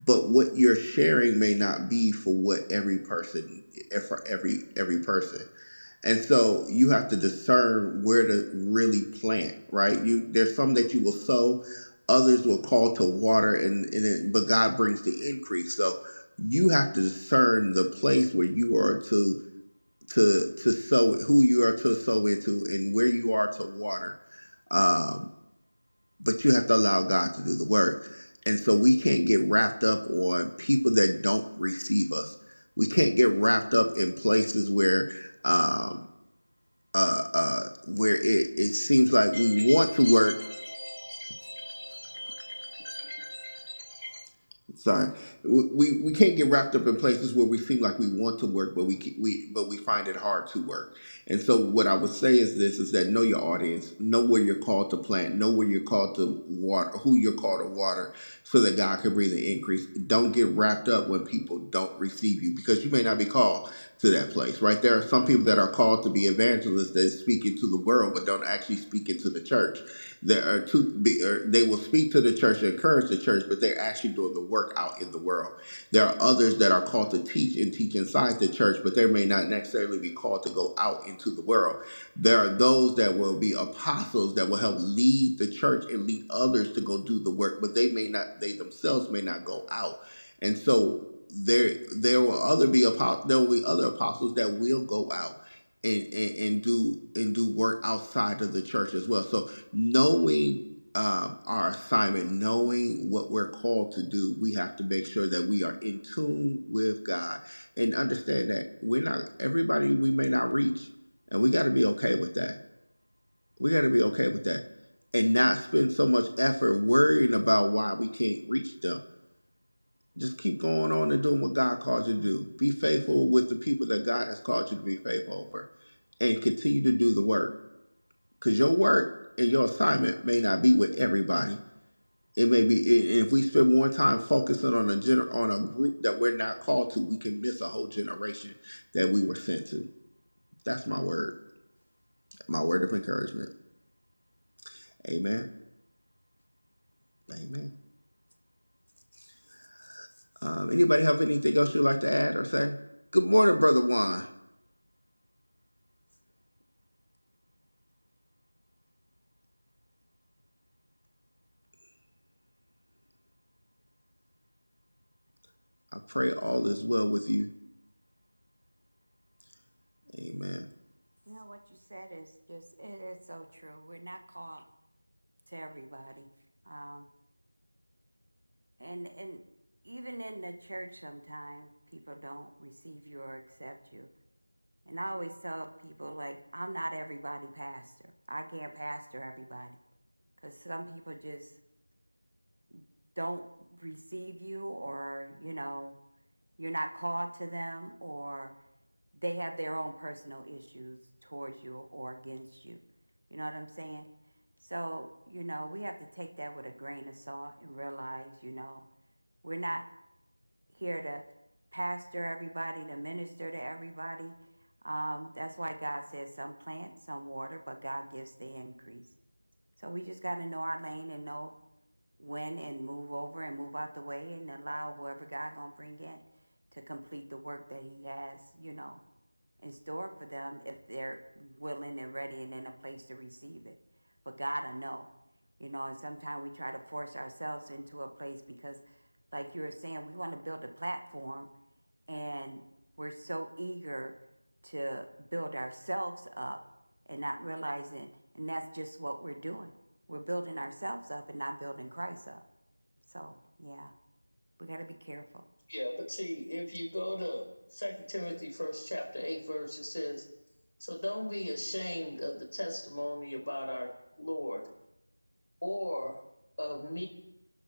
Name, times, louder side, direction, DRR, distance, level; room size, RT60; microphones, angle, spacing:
voice 1, 0.1-19.4 20.1-25.3 26.2-32.3 32.8-36.1 36.9-44.2 44.8-91.0 91.3-95.3 95.8-100.6 100.9-110.9 111.3-112.6 113.6-114.6 115.1-119.0 120.2-125.6 126.2-127.5 128.4-129.1 129.4-131.6 132.4-139.8 140.7-141.3 142.5-143.5 145.0-145.5 147.3-147.7 149.8-150.1 150.4-152.8 153.1-154.3 165.9-167.5 170.2-170.7, equal, 85° left, 6 dB, 1.8 m, -25 dB
voice 2, 171.3-174.6 175.5-176.3 176.7-177.1 178.8-179.4 179.8-184.1 184.9-187.8 188.3-189.8 190.4-191.5 192.7-192.8 193.2-195.9 196.6-198.5 199.2-202.8 203.3-204.1 204.7-208.8 209.4-209.9 210.8-211.2 211.7-214.4 214.8-219.0 219.8-221.5 222.2-226.2 226.7-229.0 229.6-233.7 234.3-235.1 235.6-238.8 239.3-241.5 242.1-242.6 243.0-244.1 244.6-246.6 247.1-248.1 248.3-249.7 250.1-252.4 253.1-253.9 254.6-255.3, right 1 dB, 50° right, 7 dB, 1.8 m, -40 dB
voice 3, 255.7-257.5 257.7-260.2 260.8-263.9 264.2-264.6 265.6-266.2 266.6-267.1, left 1 dB, 60° left, 2 dB, 4.7 m, -36 dB
26.0 x 12.0 x 4.6 m, 0.88 s
figure-of-eight pair, 170°, 0 cm